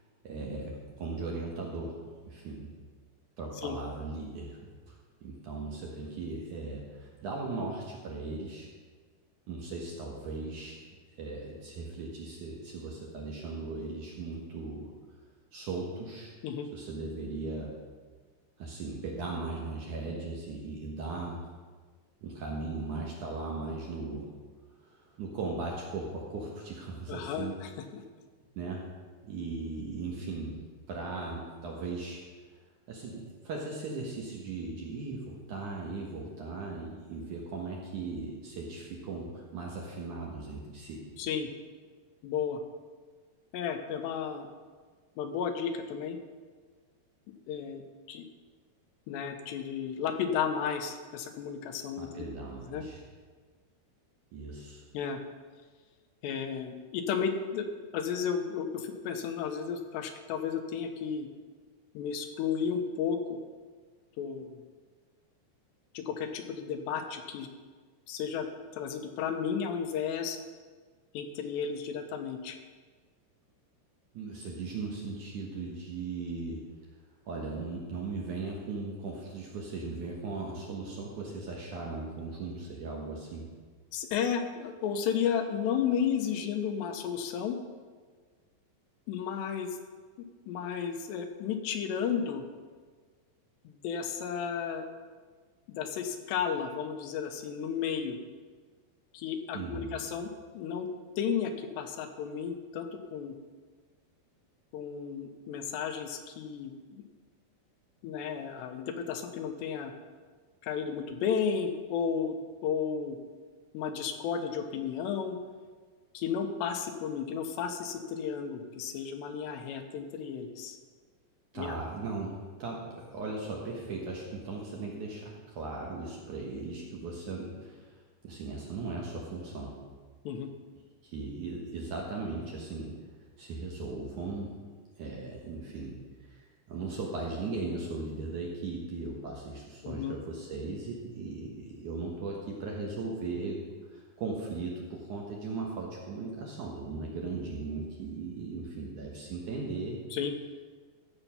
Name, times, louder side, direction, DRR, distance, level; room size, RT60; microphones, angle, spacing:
voice 1, 0.2-2.7 3.4-4.6 4.9-5.0 5.2-8.7 9.5-14.9 15.5-16.3 16.7-17.8 18.6-21.4 22.2-24.3 24.8-27.5 28.6-28.9 29.2-30.6 30.9-32.2 32.9-41.0 52.0-53.0 54.3-54.8 74.1-76.7 77.3-83.5 99.5-99.9 121.5-128.0 128.2-129.8 131.0-133.0 133.4-134.5 135.0-143.6 143.9-150.0, right 3 dB, 65° right, -2 dB, 2.1 m, -38 dB
voice 2, 27.1-28.0 41.2-41.5 42.2-42.6 43.5-44.5 45.2-46.2 47.5-47.8 48.1-48.2 49.1-52.2 52.7-52.9 54.9-55.2 56.2-57.7 57.9-61.3 61.9-63.4 64.2-64.5 65.9-67.5 68.1-68.5 68.7-70.4 71.1-72.6 83.9-87.6 89.1-89.8 90.5-92.4 93.6-94.9 95.7-98.2 99.1-100.9 101.2-103.3 104.7-107.0 108.0-109.9 110.6-113.2 113.7-115.4 116.1-120.8 121.6-121.8 130.2-130.5 139.8-140.2 150.1-150.3, left 7 dB, 85° left, 6 dB, 3.0 m, -33 dB
14.0 x 7.2 x 5.7 m, 1.5 s
omnidirectional pair, 5.0 m